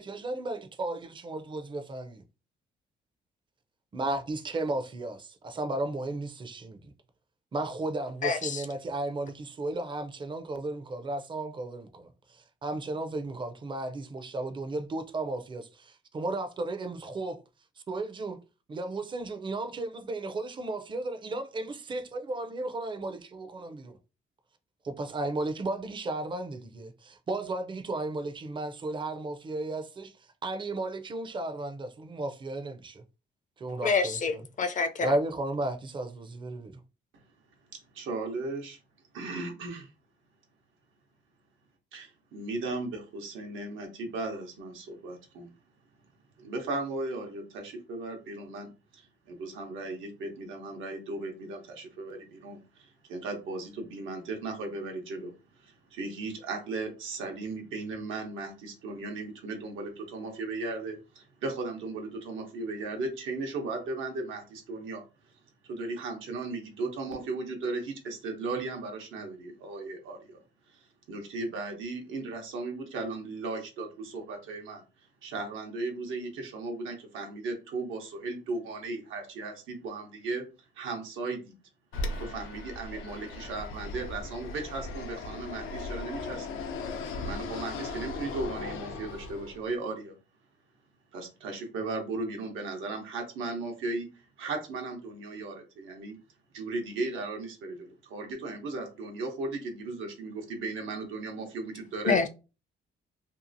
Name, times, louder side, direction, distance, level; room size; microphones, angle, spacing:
voice 1, 0.0-2.2 3.9-6.9 7.5-17.4 17.9-18.4 18.7-24.0 24.8-30.1 30.4-33.0 33.6-34.4 35.0-36.8, right 2 dB, 25° right, 0.5 m, -34 dB
voice 2, 8.2-8.7 33.8-35.1 102.0-102.3, left 4 dB, 40° left, 0.5 m, -27 dB
voice 3, 37.9-38.8 39.1-39.9 41.9-45.5 46.4-65.0 65.6-70.2 70.7-74.8 75.2-80.5 80.8-81.5 82.2-86.7 87.2-90.1 91.1-94.1 94.4-96.2 96.5-102.2, right 3 dB, 85° right, 0.9 m, -36 dB
Fixed-wing aircraft airplane, 81.9-89.7, left 3 dB, 85° left, 0.6 m, -37 dB
2.8 x 2.4 x 2.6 m
cardioid pair, 90°, 20 cm